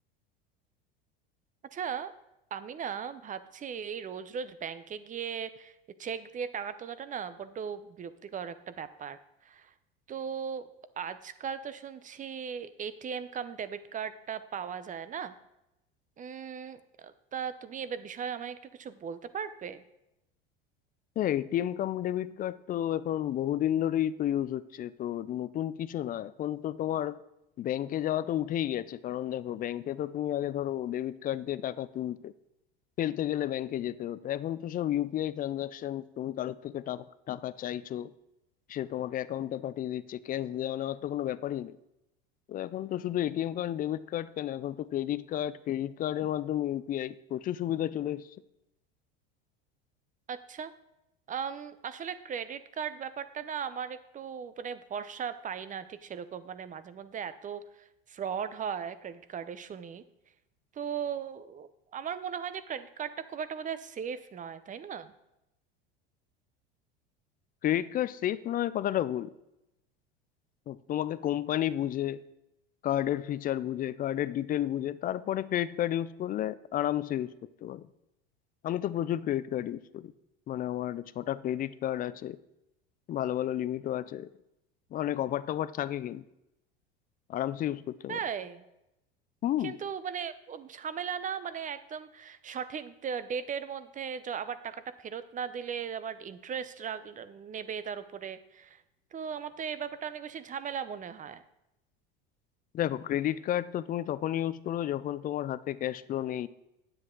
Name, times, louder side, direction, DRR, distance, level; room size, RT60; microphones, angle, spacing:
voice 1, 1.7-2.1 2.5-5.7 6.0-9.2 9.4-9.7 10.1-10.7 11.0-15.3 16.2-19.8 50.3-50.7 51.3-60.0 60.7-65.1 88.1-88.6 89.6-98.8 99.1-101.4, right 7 dB, 25° right, 14 dB, 0.6 m, -37 dB
voice 2, 21.2-27.2 27.6-32.3 33.0-38.1 38.7-41.7 42.5-48.3 67.6-69.3 70.7-72.2 72.8-77.3 77.6-77.8 78.6-80.1 80.5-82.4 83.1-84.3 84.9-86.2 87.3-88.2 89.4-89.8 102.7-106.5, left 12 dB, 30° left, 17 dB, 0.4 m, -32 dB
9.6 x 7.8 x 3.7 m, 0.89 s
hypercardioid pair, 90°, 30 cm